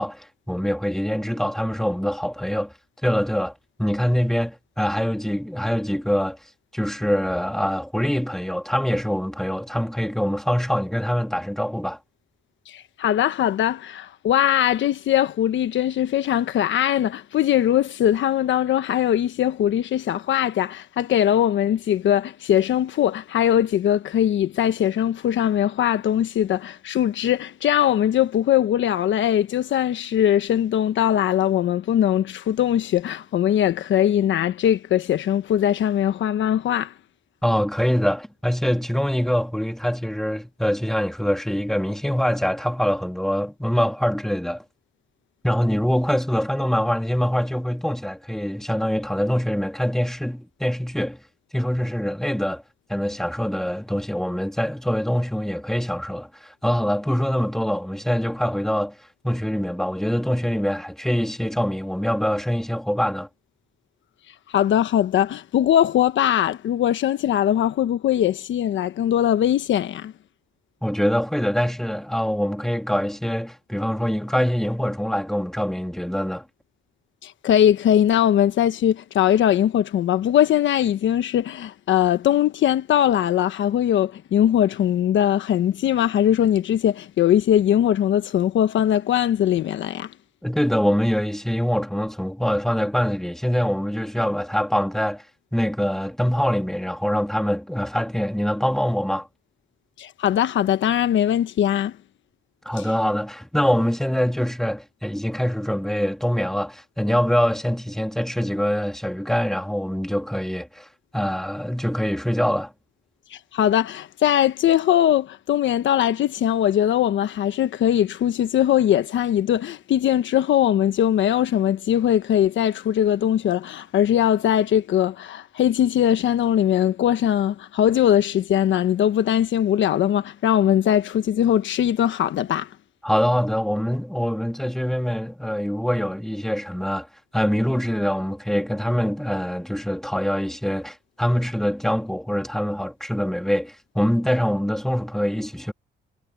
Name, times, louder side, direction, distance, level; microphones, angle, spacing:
voice 1, 0.0-2.7 3.0-3.5 3.8-6.4 6.7-12.0 37.4-44.6 45.4-51.2 51.5-52.6 52.9-59.0 59.2-63.3 70.8-76.4 90.4-95.2 95.5-99.3 102.6-110.9 111.1-112.7 133.0-137.1 137.3-145.7, equal, ahead, 3.1 m, -24 dB
voice 2, 12.7-36.9 64.5-70.1 77.2-90.1 100.0-101.9 113.3-132.7, left 10 dB, 70° left, 1.2 m, -21 dB
cardioid pair, 90°, 20 cm